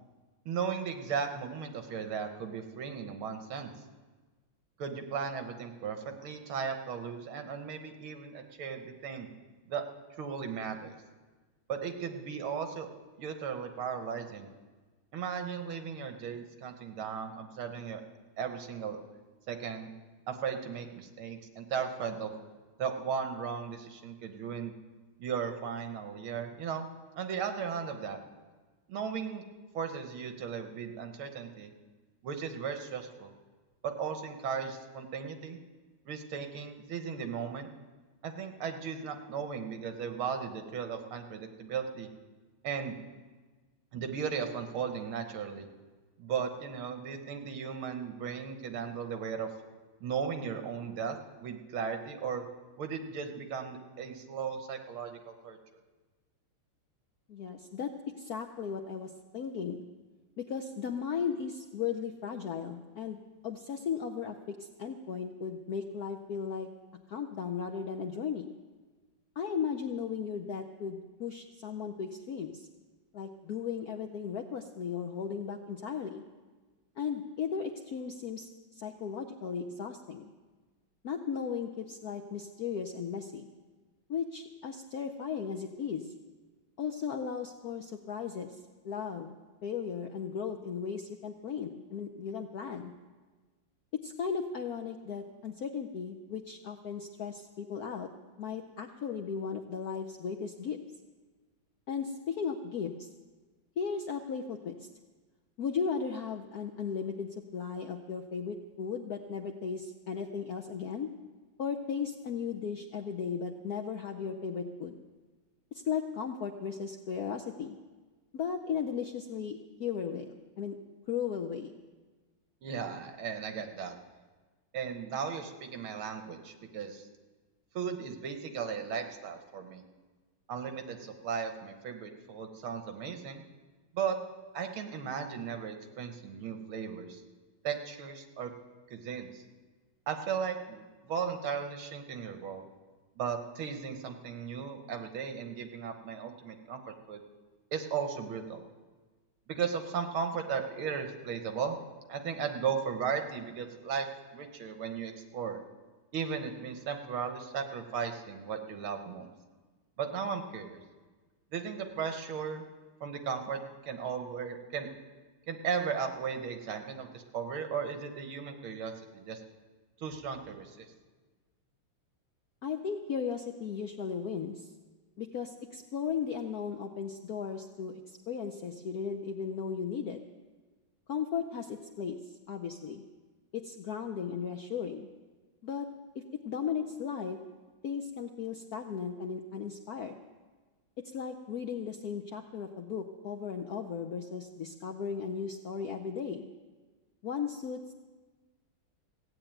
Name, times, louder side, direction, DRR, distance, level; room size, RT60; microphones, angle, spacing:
voice 1, 0.5-3.7 4.8-9.3 9.7-9.8 10.2-11.0 11.7-12.9 13.2-14.5 15.1-18.0 18.4-19.0 19.5-19.9 20.3-22.3 22.8-24.7 25.2-26.9 27.2-28.2 28.9-29.4 29.7-31.7 32.2-33.3 33.8-35.6 36.1-37.7 38.2-42.1 42.6-43.0 43.9-45.7 46.2-49.5 50.0-52.4 52.8-55.6 122.6-123.9 124.7-127.1 127.8-129.8 130.5-133.4 133.9-134.2 134.5-137.2 137.6-138.5 138.9-139.4 140.1-142.6 143.2-147.2 147.7-148.6 149.5-151.8 152.1-154.1 154.3-155.6 156.1-159.3 160.0-160.8 161.5-162.7 163.0-163.6 163.9-164.9 165.5-169.4 170.0-170.9, right 6 dB, 75° right, 6 dB, 2.0 m, -36 dB
voice 2, 57.3-57.9 58.2-59.8 60.4-63.2 63.4-66.7 67.1-68.5 69.4-72.7 73.1-76.2 77.0-80.3 81.0-83.5 84.1-86.1 86.8-89.3 89.6-92.9 94.0-98.1 98.4-100.8 101.9-103.1 103.8-104.9 105.6-111.1 111.6-115.0 115.7-117.8 118.3-120.8 121.1-121.7 172.6-174.7 175.2-180.2 181.1-183.0 183.5-185.1 185.6-185.9 186.1-187.4 187.8-190.2 191.0-196.5 197.2-197.8, left 6 dB, 70° left, 4 dB, 0.9 m, -36 dB
15.5 x 8.0 x 8.9 m, 1.3 s
omnidirectional pair, 2.3 m